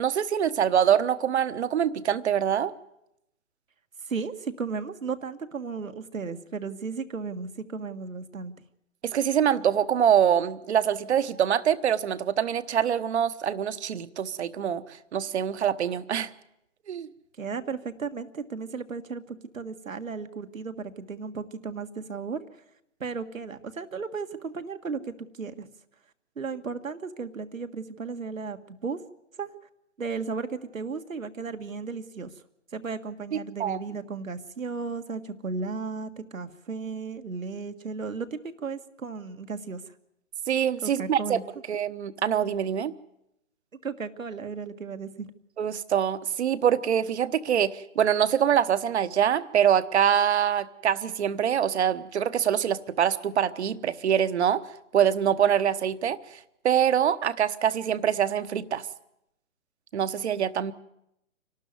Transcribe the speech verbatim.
No sé si en El Salvador no coman no comen picante, ¿verdad? Sí, sí comemos, no tanto como ustedes, pero sí, sí comemos, sí comemos bastante. Es que sí se me antojó como la salsita de jitomate, pero se me antojó también echarle algunos algunos chilitos ahí como, no sé, un jalapeño. Queda perfectamente. También se le puede echar un poquito de sal al curtido para que tenga un poquito más de sabor, pero queda. O sea, tú lo puedes acompañar con lo que tú quieras. Lo importante es que el platillo principal sea la pupusa del sabor que a ti te guste y va a quedar bien delicioso. Se puede acompañar de Tipo, bebida con gaseosa, chocolate, café, leche. Lo, lo típico es con gaseosa, sí, sí se me hace Coca-Cola. porque, mm, ah, no, dime, dime. Coca-Cola era lo que iba a decir. Justo, sí, porque fíjate que, bueno, no sé cómo las hacen allá, pero acá casi siempre, o sea, yo creo que solo si las preparas tú para ti, prefieres, ¿no? Puedes no ponerle aceite, pero acá casi siempre se hacen fritas. No sé si allá también.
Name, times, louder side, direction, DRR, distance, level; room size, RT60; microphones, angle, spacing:
voice 1, 0.0-2.7 9.0-16.3 16.9-17.1 33.3-33.8 40.5-41.4 41.7-42.9 45.6-54.6 54.9-56.2 56.6-58.8 59.9-60.7, right 9 dB, 55° right, 12 dB, 1.1 m, -24 dB
voice 2, 4.1-8.5 17.4-22.4 23.0-25.7 26.3-29.0 29.4-29.5 30.0-32.3 32.7-39.8 40.8-41.4 43.8-45.3, right 5 dB, 90° right, 7 dB, 1.7 m, -35 dB
26.0 x 12.5 x 9.5 m, 0.83 s
hypercardioid pair, 140°, 39 cm